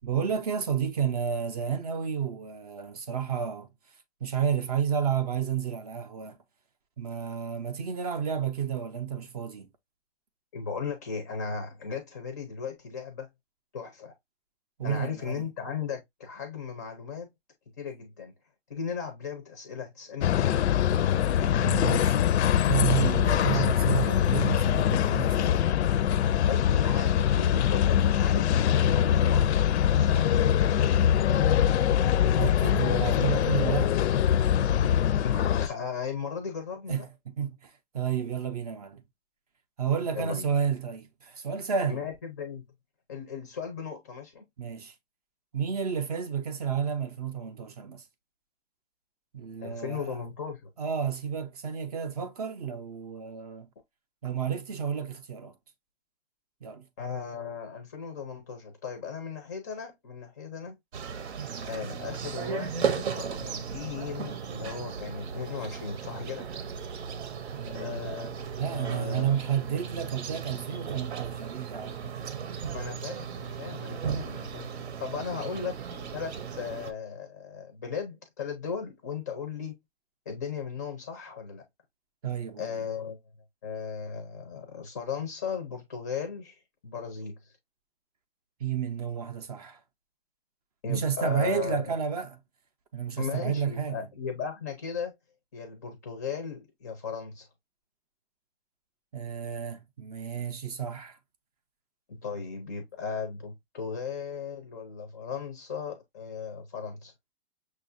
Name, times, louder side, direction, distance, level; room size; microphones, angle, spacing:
voice 1, 0.0-3.7 4.2-6.4 7.0-9.7 14.8-15.4 21.4-22.2 22.7-25.6 32.2-34.0 36.9-37.0 37.4-39.0 39.8-42.0 44.6-44.9 45.5-48.0 49.3-50.1 50.8-53.7 54.2-55.5 56.6-56.8 61.4-61.7 67.5-68.0 68.5-72.2 82.2-82.7 88.6-89.8 90.9-92.4 92.9-94.1 99.1-101.2, right 7 dB, 35° right, 0.5 m, -31 dB
voice 2, 10.5-13.3 13.7-14.1 14.8-17.3 17.8-18.3 18.7-20.6 23.4-23.7 26.5-29.5 29.9-31.4 35.2-37.1 40.1-40.5 41.9-42.6 43.1-44.4 49.6-50.7 57.0-60.8 61.6-66.5 67.7-69.4 72.7-79.8 80.3-81.6 82.6-83.2 83.6-87.6 90.8-92.0 93.2-95.1 95.5-97.5 102.1-107.1, left 6 dB, 15° left, 0.4 m, -36 dB
sound 1, 20.2-35.7, left 10 dB, 85° left, 0.5 m, -23 dB
sound 2, 60.9-76.9, right 7 dB, 80° right, 0.9 m, -36 dB
6.2 x 2.3 x 2.5 m
hypercardioid pair, 165°, 33 cm